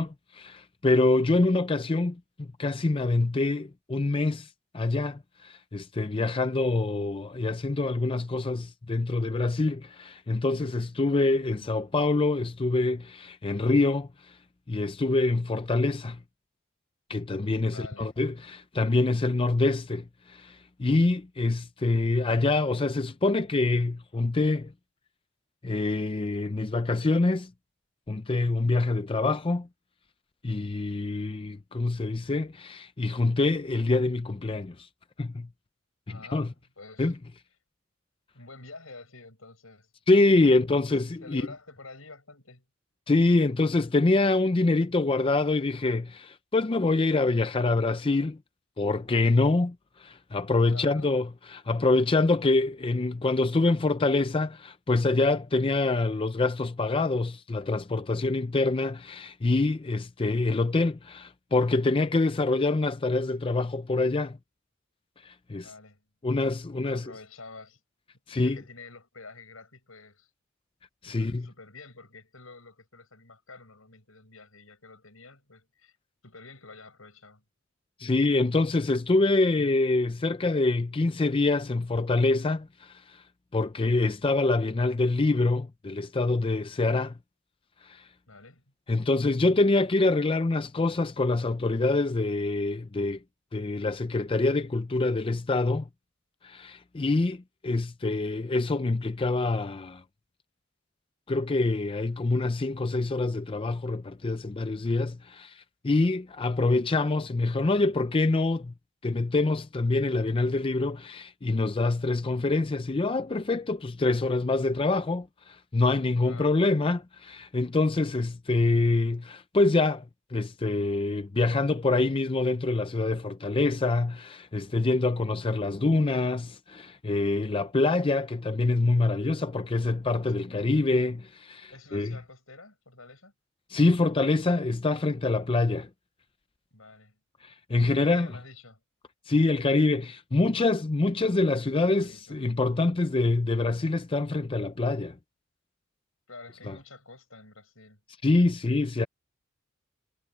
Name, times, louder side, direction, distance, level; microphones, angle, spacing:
voice 1, 0.0-14.4 14.7-16.2 17.1-24.7 25.6-27.5 28.1-29.7 30.4-34.9 35.2-35.5 36.1-36.5 37.0-37.1 40.1-41.5 43.1-48.4 48.8-64.4 65.2-65.7 66.2-67.0 68.3-68.6 71.0-71.5 78.0-83.2 83.5-87.2 87.8-88.1 88.9-93.2 93.5-95.9 96.4-100.0 101.3-108.7 109.0-120.1 120.3-132.2 133.7-135.9 137.4-138.3 139.3-145.2 146.7-146.8 148.2-149.1, left 2 dB, 25° left, 0.5 m, -25 dB
voice 2, 10.6-11.0 17.6-18.2 36.1-37.1 38.3-39.9 41.2-42.6 50.7-51.1 65.5-66.1 66.8-67.8 68.3-70.3 71.1-76.0 76.2-77.4 88.3-88.6 116.2-116.6 130.2-130.4 131.7-133.3 136.7-137.2 137.8-138.8 141.8-142.4 146.3-148.0, left 3 dB, 85° left, 6.8 m, -48 dB
head